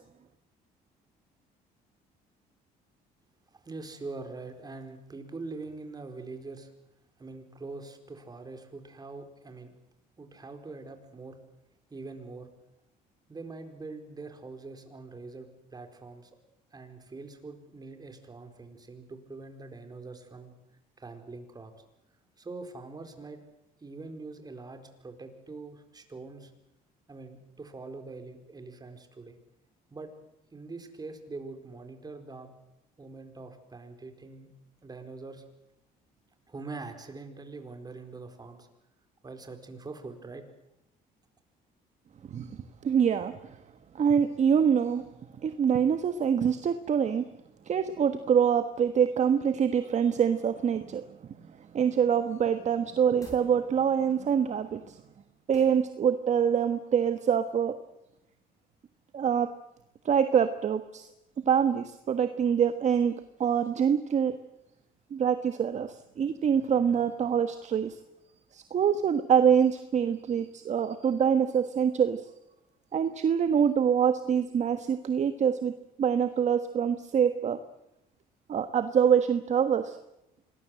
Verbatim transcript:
Yes, you are right. And people living in the villages, I mean, close to forest would have, I mean, would have to adapt more, even more. They might build their houses on raised platforms, and fields would need a strong fencing to prevent the dinosaurs from trampling crops. So farmers might even use a large protective stones, I mean, to follow the ele- elephants today. But in this case, they would monitor the movement of plant-eating dinosaurs who may accidentally wander into the farms while searching for food, right? Yeah, and you know, if dinosaurs existed today, kids would grow up with a completely different sense of nature. Instead of bedtime stories about lions and rabbits, parents would tell them tales of uh, uh, triceratops, families protecting their young, or gentle Brachiosaurus eating from the tallest trees. Schools would arrange field trips uh, to dinosaur sanctuaries, and children would watch these massive creatures with binoculars from safe uh, uh, observation towers.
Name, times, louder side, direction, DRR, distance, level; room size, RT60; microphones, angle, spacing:
voice 1, 3.5-6.7 7.2-9.7 10.2-11.4 11.9-12.5 13.3-16.3 16.7-20.5 21.0-21.7 22.4-23.4 23.8-26.5 27.1-29.4 29.9-30.1 30.5-32.5 33.0-34.5 34.8-35.4 36.5-38.7 39.2-40.4, right 3 dB, 25° right, 6 dB, 4.5 m, -43 dB
voice 2, 42.8-43.6 43.9-45.0 45.4-47.2 47.7-51.0 51.7-55.0 55.5-57.8 59.1-59.5 60.0-61.1 61.5-63.1 63.4-64.3 65.1-68.0 68.5-72.2 72.9-75.7 76.0-77.6 78.5-80.0, right 7 dB, 45° right, 9 dB, 1.4 m, -25 dB
sound 1, 53.2-53.5 55.5-55.9, left 2 dB, 20° left, 8.0 m, -49 dB
26.5 x 20.5 x 7.8 m, 0.87 s
cardioid pair, 110°, 17 cm